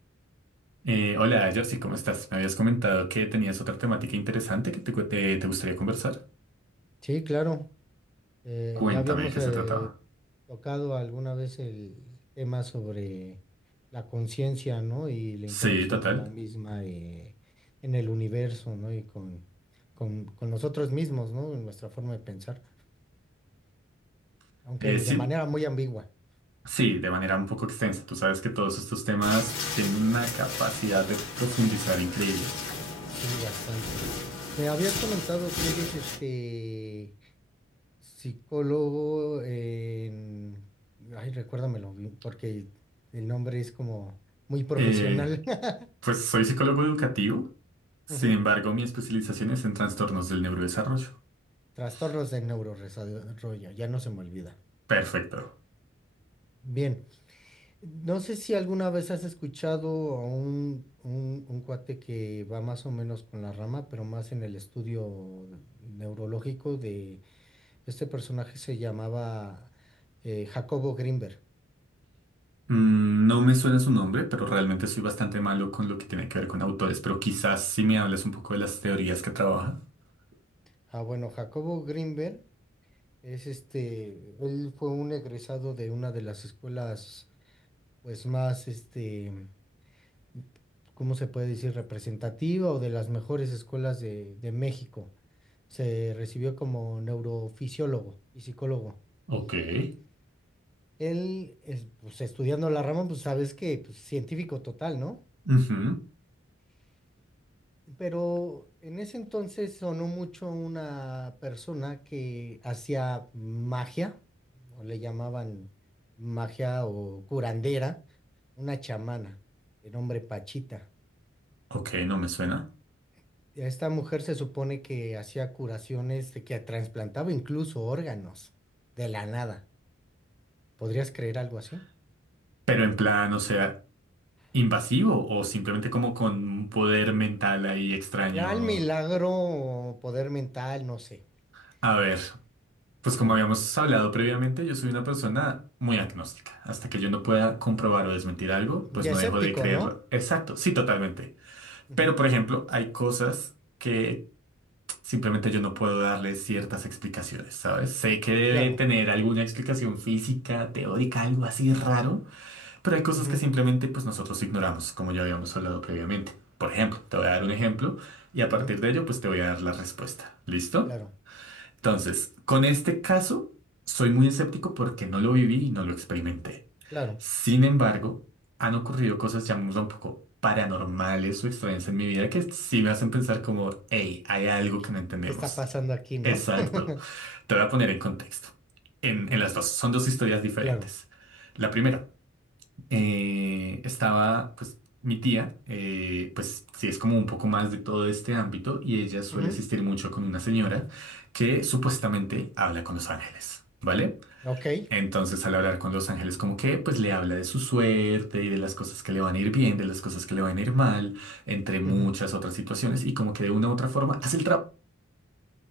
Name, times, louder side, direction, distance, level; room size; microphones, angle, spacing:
voice 1, 0.8-6.2 8.8-9.9 15.5-16.2 24.8-25.2 26.6-32.5 44.8-45.2 46.0-47.4 48.1-51.1 54.9-55.5 72.7-79.8 99.3-99.9 105.5-106.0 121.7-122.6 132.7-133.7 134.5-138.8 141.8-142.4 143.0-153.5 153.8-154.2 155.1-166.3 166.6-170.9 171.3-173.4 173.9-176.6 176.9-177.0 177.4-178.2 178.6-180.1 180.4-185.5 186.2-188.3 189.0-190.7 191.3-192.0 192.9-194.7 195.0-204.1 204.9-214.6, right 2 dB, 70° right, 0.8 m, -26 dB
voice 2, 7.0-7.7 8.4-9.9 10.5-13.4 13.9-17.3 17.8-19.4 20.0-22.6 24.6-26.0 33.1-37.1 38.2-40.6 41.0-42.7 43.1-44.1 44.5-45.9 48.1-48.4 51.8-54.5 56.6-57.0 57.3-67.2 67.9-69.6 70.2-71.4 80.9-82.4 83.2-87.2 88.0-89.5 90.3-90.4 91.0-95.1 95.7-98.9 101.0-105.2 108.0-114.2 114.7-115.7 116.2-118.0 118.6-119.3 119.8-120.8 123.6-128.5 129.0-129.6 130.8-131.8 138.3-141.2 143.2-143.4 148.9-149.9 151.9-152.2 158.5-158.8 163.1-163.5 168.5-168.7 170.9-171.1 176.9-177.2 185.3-187.0 189.1-189.4 190.6-190.9 199.3-199.6 204.4-204.9 211.8-212.1, equal, 5° left, 0.4 m, -32 dB
sound 1, 29.2-36.2, left 4 dB, 80° left, 1.4 m, -34 dB
6.1 x 2.7 x 3.1 m
head